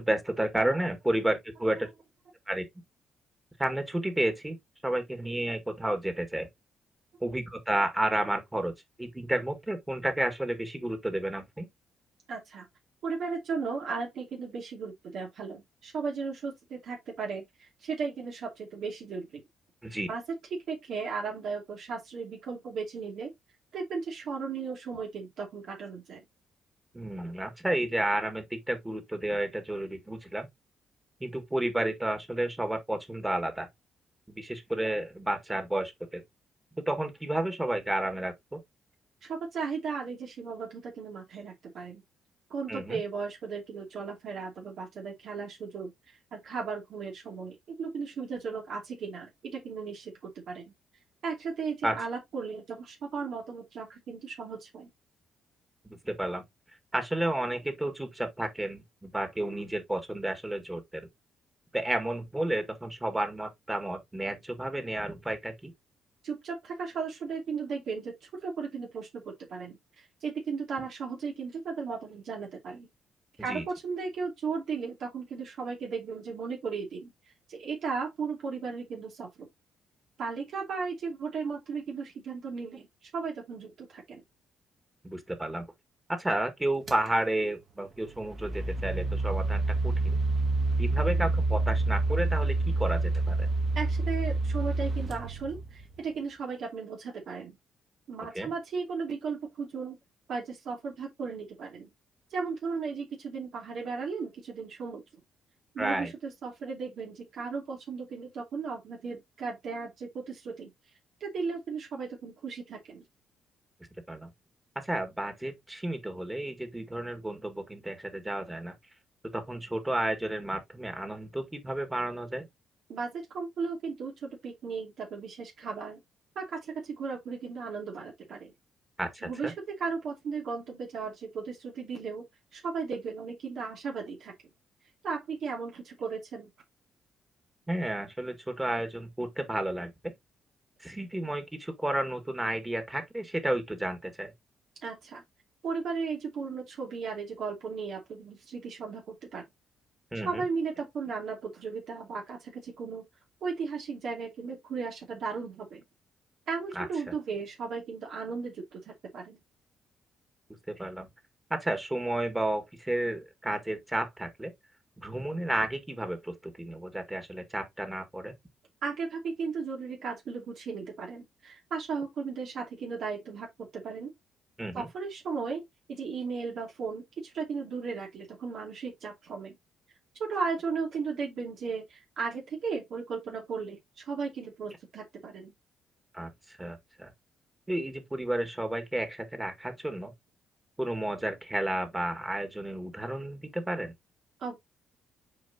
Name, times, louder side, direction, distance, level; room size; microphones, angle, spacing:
voice 1, 0.0-1.9 2.5-2.6 3.6-4.6 4.8-6.5 7.2-8.7 9.0-11.7 19.8-20.1 26.9-30.5 31.2-33.7 34.3-36.2 36.9-38.6 42.7-43.0 51.8-52.0 55.9-56.4 56.9-61.1 61.7-65.7 73.5-73.6 85.0-85.7 86.2-90.2 90.8-93.5 98.3-98.5 105.8-106.1 114.1-114.3 114.8-118.7 119.3-122.5 129.0-129.5 137.7-140.1 140.8-144.3 150.1-150.4 156.8-157.1 160.7-161.1 161.5-164.5 165.0-168.3 174.6-174.9 186.1-187.1 187.7-190.1 190.8-193.9, right 1 dB, 10° right, 1.9 m, -31 dB
voice 2, 12.3-12.6 13.0-19.4 20.1-20.2 20.7-23.3 23.7-26.2 39.2-42.0 42.5-45.9 46.3-50.6 51.2-54.9 66.2-69.8 70.2-72.9 73.4-77.1 77.5-79.5 80.2-84.2 93.7-97.5 98.1-100.0 100.3-101.9 102.3-105.0 105.7-110.7 111.2-113.0 122.9-126.0 126.4-128.5 129.2-129.5 129.8-132.2 132.5-134.3 135.0-136.5 144.8-145.2 145.6-149.4 150.2-153.0 153.4-155.8 156.5-159.4 168.8-173.5 173.7-174.1 174.7-175.6 175.9-179.5 180.2-185.5 194.4-194.5, right 5 dB, 65° right, 2.7 m, -36 dB
sound 1, 86.9-87.1 88.0-96.0, right 2 dB, 40° right, 2.2 m, -28 dB
7.3 x 4.7 x 2.9 m
cardioid pair, 90°, 0 cm